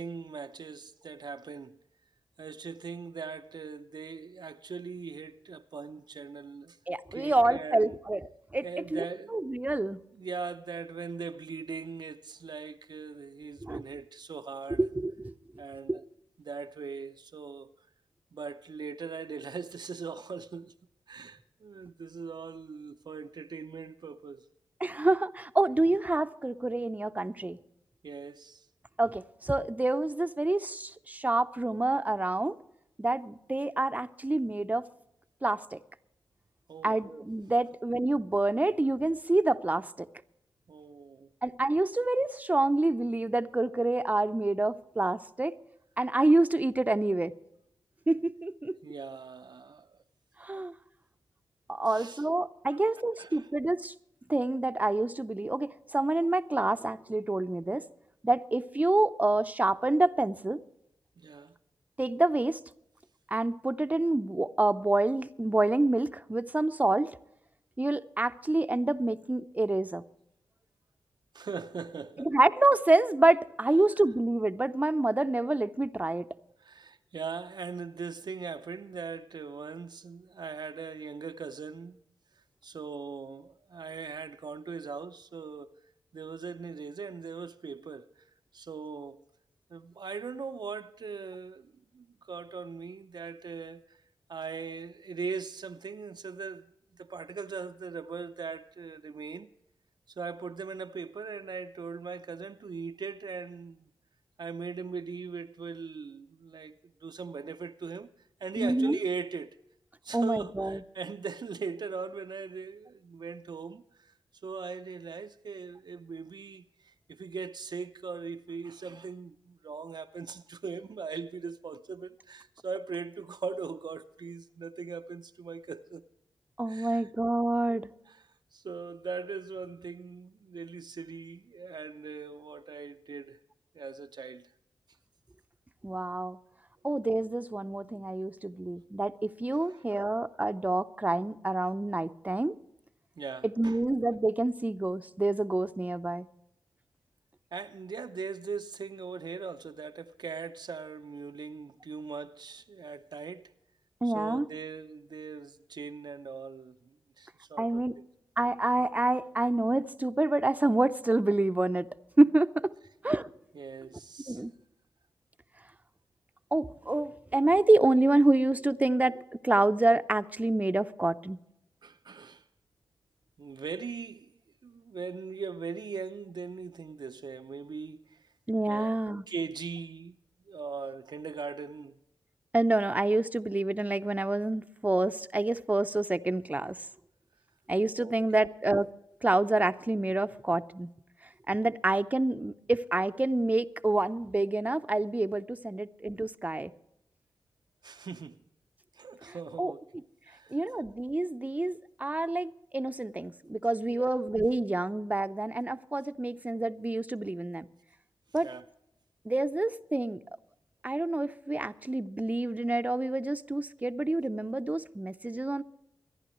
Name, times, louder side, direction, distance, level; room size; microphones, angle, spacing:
voice 1, 0.0-1.8 2.4-6.8 7.1-8.0 8.6-9.4 10.1-14.9 15.6-16.0 16.4-17.7 18.3-20.7 21.1-24.4 28.0-28.7 36.7-37.0 40.7-41.3 48.8-50.0 50.6-50.7 51.9-52.2 52.7-53.5 61.2-61.6 71.3-72.3 76.6-82.0 82.6-85.7 86.1-88.1 88.5-89.2 89.7-94.0 94.3-99.5 100.2-103.9 104.4-108.1 108.4-109.6 110.0-114.1 114.4-126.0 126.7-127.1 127.7-128.2 128.5-133.4 133.7-134.5 139.7-139.8 143.2-143.8 147.5-153.5 154.0-157.8 163.5-164.4 171.8-172.4 173.4-174.3 174.6-178.3 178.7-180.2 180.5-181.9 188.0-188.2 197.8-198.4 198.9-199.8 200.2-200.8 203.9-204.1 208.4-208.6, right 5 dB, 60° right, 0.6 m, -40 dB
voice 2, 6.9-8.2 8.5-10.0 13.6-13.8 14.8-15.3 15.9-16.0 24.8-27.6 29.0-32.6 33.0-34.9 35.4-35.8 36.8-40.1 41.4-45.5 46.0-47.3 48.1-48.8 50.4-50.7 51.7-53.9 54.3-57.8 58.2-60.6 62.0-62.6 63.3-67.2 67.8-70.0 72.2-76.3 108.6-109.0 110.1-110.8 126.6-127.9 135.8-136.4 136.8-142.5 143.4-146.3 154.0-154.5 157.6-158.0 158.4-161.9 162.2-162.7 163.0-163.3 164.3-164.5 166.5-169.2 169.4-171.4 178.5-179.2 182.5-186.8 187.7-188.9 189.2-190.9 191.5-196.7 199.3-199.7 200.5-207.7 208.3-208.5 209.2-210.2 210.8-215.6, right 2 dB, 20° right, 0.7 m, -27 dB
24.5 x 11.0 x 3.1 m
cardioid pair, 45°, 8 cm